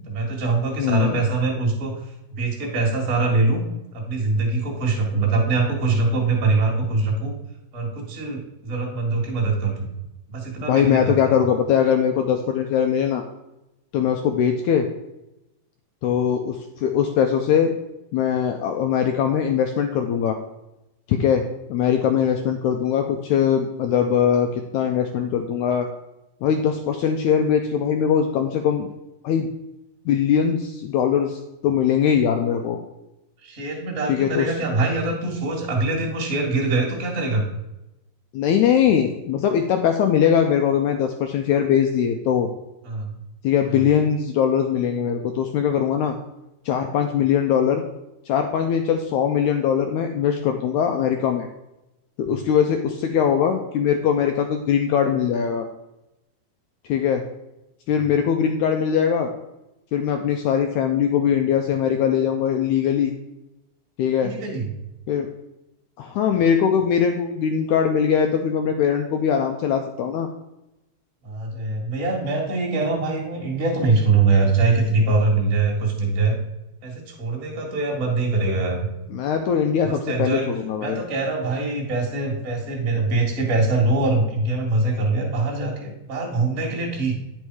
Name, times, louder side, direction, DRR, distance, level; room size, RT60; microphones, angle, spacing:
voice 1, 0.0-1.9 2.3-3.6 3.9-7.3 7.7-9.9 10.3-11.1 33.4-37.4 42.8-43.1 43.7-43.8 64.1-64.7 71.2-76.3 76.8-78.8 79.8-80.5 80.8-87.1, right 3 dB, 30° right, -1 dB, 1.5 m, -23 dB
voice 2, 0.8-1.2 10.7-13.2 13.9-14.9 16.0-17.7 18.1-20.4 21.1-25.9 26.4-28.9 29.2-29.5 30.0-32.8 34.1-34.5 38.3-42.5 43.4-46.2 46.6-47.8 48.3-51.5 52.2-55.7 56.8-57.2 57.9-59.3 59.9-63.1 64.0-64.3 65.1-65.3 66.0-70.3 79.1-81.0, left 8 dB, 90° left, 5 dB, 1.7 m, -21 dB
10.0 x 5.4 x 4.7 m, 0.93 s
omnidirectional pair, 4.0 m